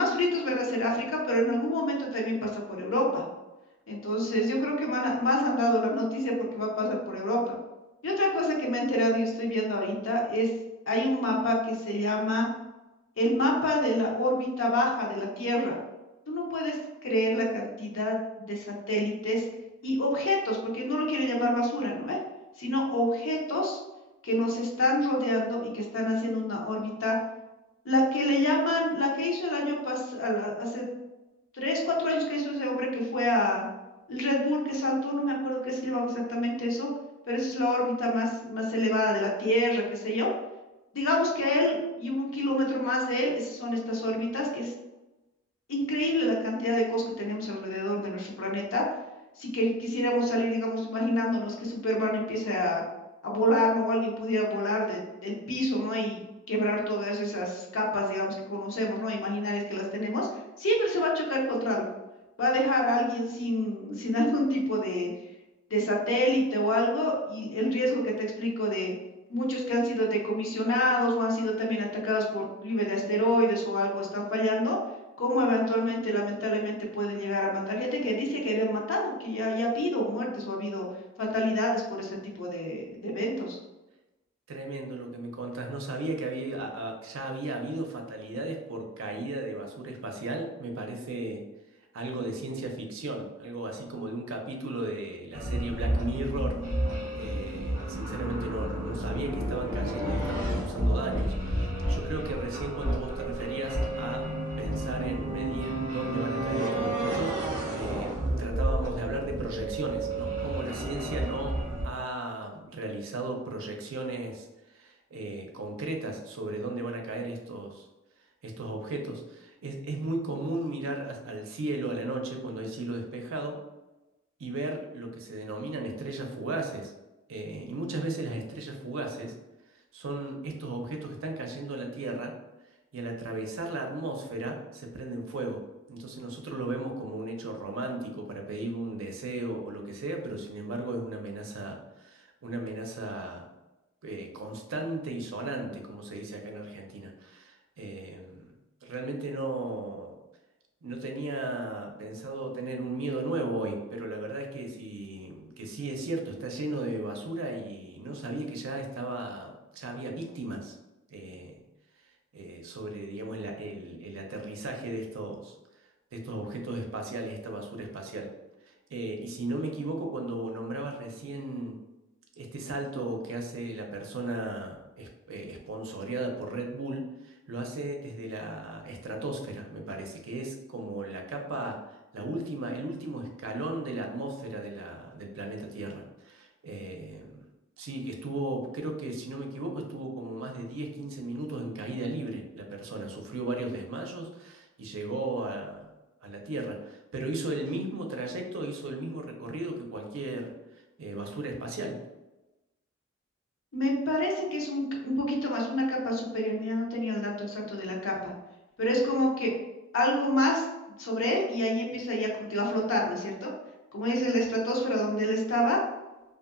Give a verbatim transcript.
más frito es verdad ser África, pero en algún momento también pasa por Europa. Entonces, yo creo que más, más han dado la noticia porque va a pasar por Europa. Y otra cosa que me he enterado y estoy viendo ahorita es, hay un mapa que se llama el mapa de la órbita baja de la Tierra. Tú no puedes creer la cantidad de satélites y objetos, porque no lo quiero llamar basura, ¿no? ¿Eh? Sino objetos que nos están rodeando y que están haciendo una órbita, la que le llaman, la que hizo el año pasado, hace tres, cuatro años que hizo ese hombre que fue a Red Bull, que saltó, no me acuerdo qué se llamaba exactamente eso, pero esa es la órbita más, más elevada de la Tierra, qué sé yo. Digamos que él y un kilómetro más de él, esas son estas órbitas, que es increíble la cantidad de cosas que tenemos alrededor de nuestro planeta. Si que quisiéramos salir, digamos, imaginándonos que Superman empiece a, a volar, ¿no? O alguien pudiera volar de, del piso, ¿no? Y quebrar todas esas capas, digamos, que conocemos, ¿no? Imaginarias que las tenemos, siempre se va a chocar contra algo. Va a dejar a alguien sin, sin algún tipo de, de satélite o algo, y el riesgo que te explico de muchos que han sido decomisionados o han sido también atacados por lluvia de asteroides o algo, están fallando, cómo eventualmente, lamentablemente, pueden llegar a matar gente que dice que habían matado, que ya, ya ha habido muertes o ha habido fatalidades por ese tipo de, de eventos. Tremendo lo que me contás. No sabía que había, a- a- ya había habido fatalidades por caída de basura espacial. Me parece algo de ciencia ficción, algo así como de un capítulo de la serie Black Mirror. Eh, sinceramente no, no sabía que estaban cayendo y estaban causando daños. Yo creo que recién cuando vos te referías a pensar en medir dónde van a caer estos objetos, eh, tratábamos de hablar de proyecciones, ¿no? Como la ciencia no ha realizado proyecciones eh, concretas sobre dónde van a caer estos, estos objetos. Es, es muy común mirar al cielo a la noche cuando hay cielo despejado y ver lo que se denominan estrellas fugaces. Eh, y muchas veces las estrellas fugaces son estos objetos que están cayendo a la Tierra y al atravesar la atmósfera se prenden fuego. Entonces nosotros lo vemos como un hecho romántico para pedir un deseo o lo que sea, pero sin embargo es una amenaza, una amenaza eh, constante y sonante, como se dice acá en Argentina. Eh, realmente no, no tenía pensado tener un miedo nuevo hoy, pero la verdad es que sí, que sí es cierto, está lleno de basura y no sabía que ya estaba, ya había víctimas eh, eh, sobre, digamos, el, el, el aterrizaje de estos, de estos objetos espaciales, esta basura espacial. Eh, y si no me equivoco, cuando nombrabas recién este salto que hace la persona esponsoreada por Red Bull, lo hace desde la estratosfera, me parece, que es como la capa, la última, el último escalón de la atmósfera de la, del planeta Tierra. Eh, sí, estuvo, creo que si no me equivoco, estuvo como más de diez, quince minutos en caída libre la persona, sufrió varios desmayos y llegó a, a la Tierra, pero hizo el mismo trayecto, hizo el mismo recorrido que cualquier eh, basura espacial. Me parece que es un, un poquito más, una capa superior. Mira, no tenía el dato exacto de la capa, pero es como que algo más sobre él y ahí empieza ya como que a flotar, ¿no es cierto? Como dice la estratosfera donde él estaba,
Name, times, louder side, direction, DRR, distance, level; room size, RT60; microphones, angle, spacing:
voice 1, 0.0-3.2 3.9-7.4 8.0-10.5 10.9-12.5 13.2-15.8 16.3-19.4 19.8-22.2 22.6-23.8 24.2-27.2 27.8-30.9 31.5-33.6 34.1-36.9 37.3-40.3 40.9-44.7 45.7-48.8 49.4-52.8 53.2-56.2 56.5-60.3 60.6-61.8 62.4-65.1 65.7-68.9 69.3-74.8 75.2-80.9 81.2-83.6 203.7-208.3 208.8-209.5 209.9-210.6 211.0-213.5 213.9-215.8, left 1 dB, 75° left, -1 dB, 0.6 m, -27 dB
voice 2, 84.5-91.4 91.9-96.6 97.1-104.3 104.6-111.6 111.8-114.5 114.7-117.9 118.4-123.6 124.4-126.9 127.3-129.3 129.9-132.3 132.9-135.6 135.9-143.5 144.0-148.6 148.8-150.2 150.8-160.7 161.1-161.6 162.3-165.5 166.1-168.3 168.7-171.8 172.4-181.8 182.1-187.4 187.8-195.9 196.2-200.5 201.0-202.0 207.6-207.7, right 2 dB, 85° right, 3 dB, 0.5 m, -35 dB
sound 1, 95.3-111.8, right 1 dB, 20° right, 1.2 m, -31 dB
2.6 x 2.4 x 2.5 m, 1.0 s
head